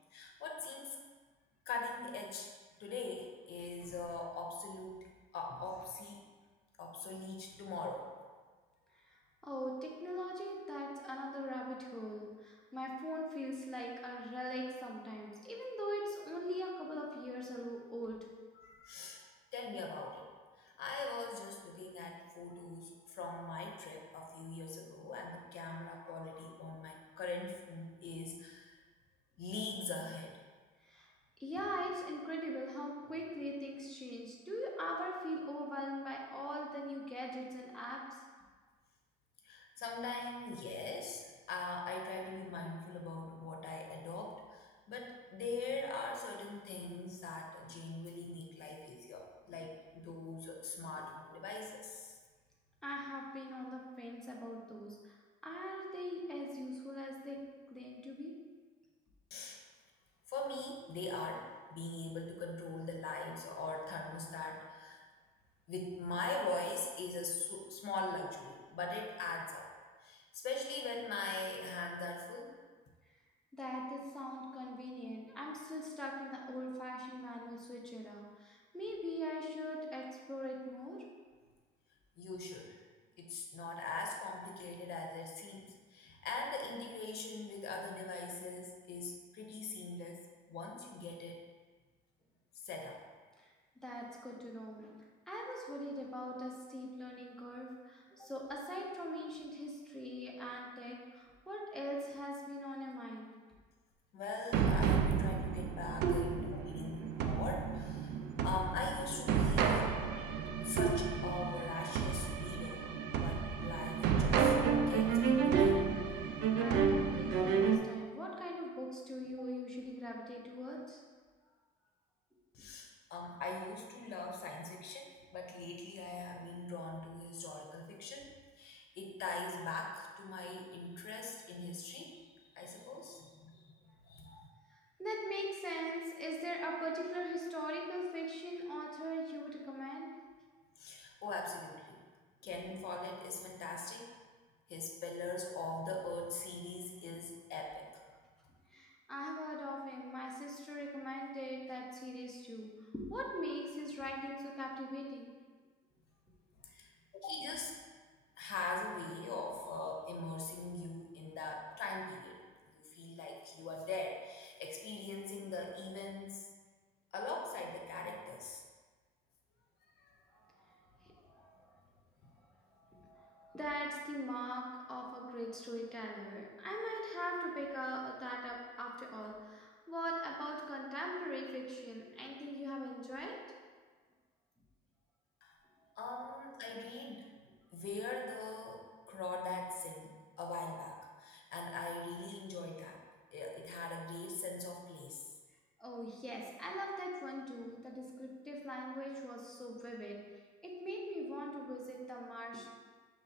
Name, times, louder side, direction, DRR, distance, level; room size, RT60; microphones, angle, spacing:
voice 1, 0.1-1.0 1.7-2.5 2.8-6.2 6.8-8.1 18.5-19.2 19.5-20.3 20.6-28.8 29.4-30.4 39.4-52.2 59.3-59.6 60.3-65.0 65.7-69.7 70.0-72.5 82.2-82.8 83.2-90.2 90.5-91.4 92.6-93.0 104.1-110.0 110.6-112.9 113.2-115.8 122.5-128.3 128.6-133.7 134.0-134.4 140.8-142.0 142.4-144.1 144.7-148.0 156.6-156.9 157.2-157.7 158.4-162.4 162.7-166.5 167.1-168.6 170.0-170.1 185.4-185.5 186.0-187.2 187.7-193.0 193.3-195.3, left 3 dB, 70° left, 2 dB, 0.7 m, -42 dB
voice 2, 9.1-18.2 30.8-31.1 31.4-38.2 51.0-51.1 52.8-55.2 55.4-57.4 57.7-58.3 73.5-81.0 93.4-93.5 93.8-103.3 116.2-121.0 132.8-132.9 134.7-140.1 142.4-142.5 148.7-155.3 170.3-171.7 172.4-172.5 172.8-183.4 186.3-186.4 195.8-200.2 200.6-202.7, equal, 5° left, -3 dB, 0.8 m, -42 dB
sound 1, 104.5-117.8, right 6 dB, 80° right, 0.4 m, -32 dB
5.5 x 3.0 x 2.7 m, 1.4 s
cardioid pair, 110°, 17 cm